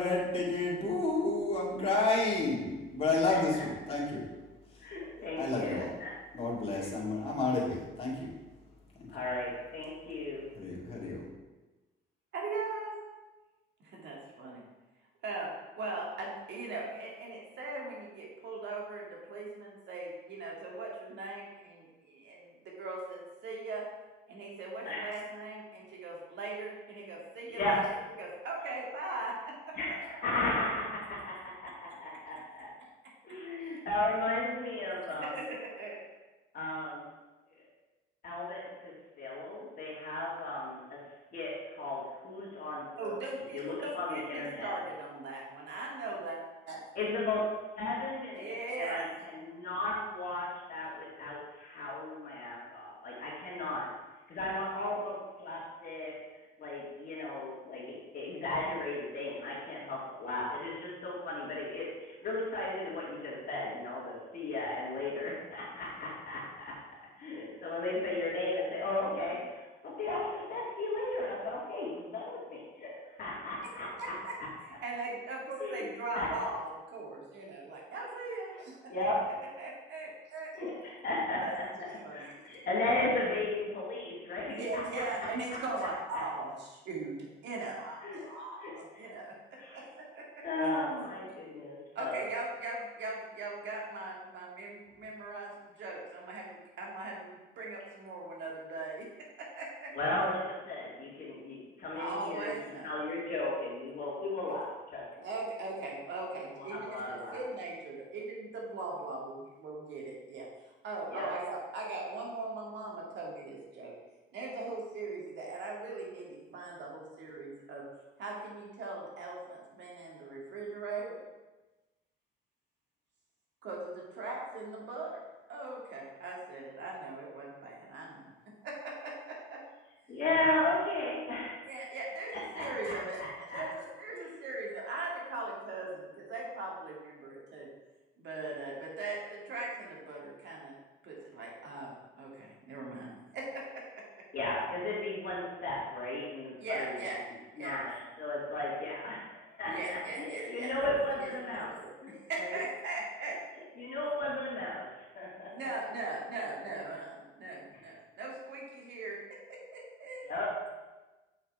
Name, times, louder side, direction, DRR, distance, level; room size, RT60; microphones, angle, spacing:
voice 1, 0.0-4.3 5.4-5.9 6.3-8.3 10.5-11.2, left 3 dB, 30° left, -3 dB, 2.3 m, -31 dB
voice 2, 3.3-3.7 4.8-6.1 6.7-6.9 9.1-10.4 24.8-25.1 27.5-27.8 29.8-32.7 33.2-35.5 36.5-37.1 37.6-37.7 38.2-41.0 41.3-43.1 43.5-44.7 47.0-47.4 47.8-53.9 54.3-56.1 56.6-66.7 67.2-72.9 73.2-74.2 75.6-75.8 76.1-76.3 78.9-79.2 80.5-81.6 82.1-84.8 85.2-86.2 88.0-88.3 88.6-89.0 89.6-89.8 90.4-92.2 100.0-102.6 102.8-105.3 106.6-107.4 111.1-111.3 130.1-131.7 132.3-133.6 134.1-134.3 144.3-147.0 147.6-151.7 152.0-152.6 153.8-154.9 155.1-155.5 160.3-160.5, left 2 dB, 50° left, -7 dB, 2.3 m, -35 dB
voice 3, 12.3-12.9 13.8-14.6 15.2-15.5 15.8-23.8 24.3-27.8 28.2-29.7 33.7-33.8 35.3-36.0 43.0-46.4 46.7-46.9 48.4-49.0 73.6-73.7 74.0-74.3 74.6-76.6 76.9-78.8 79.6-80.5 81.4-82.6 84.5-87.1 87.4-89.3 89.7-89.8 90.1-90.2 90.6-90.7 91.0-91.1 91.9-95.5 95.8-99.1 99.4-99.9 101.9-102.9 105.2-110.5 110.8-113.9 114.3-117.8 118.2-121.2 123.6-125.2 125.5-128.3 128.6-129.6 131.7-137.7 138.2-140.7 141.0-143.8 146.6-147.2 147.6-147.8 149.7-153.6 155.5-159.2 159.5-160.3, right 2 dB, 70° right, -2 dB, 2.2 m, -40 dB
7.1 x 5.6 x 4.7 m, 1.1 s
cardioid pair, 125°, 19 cm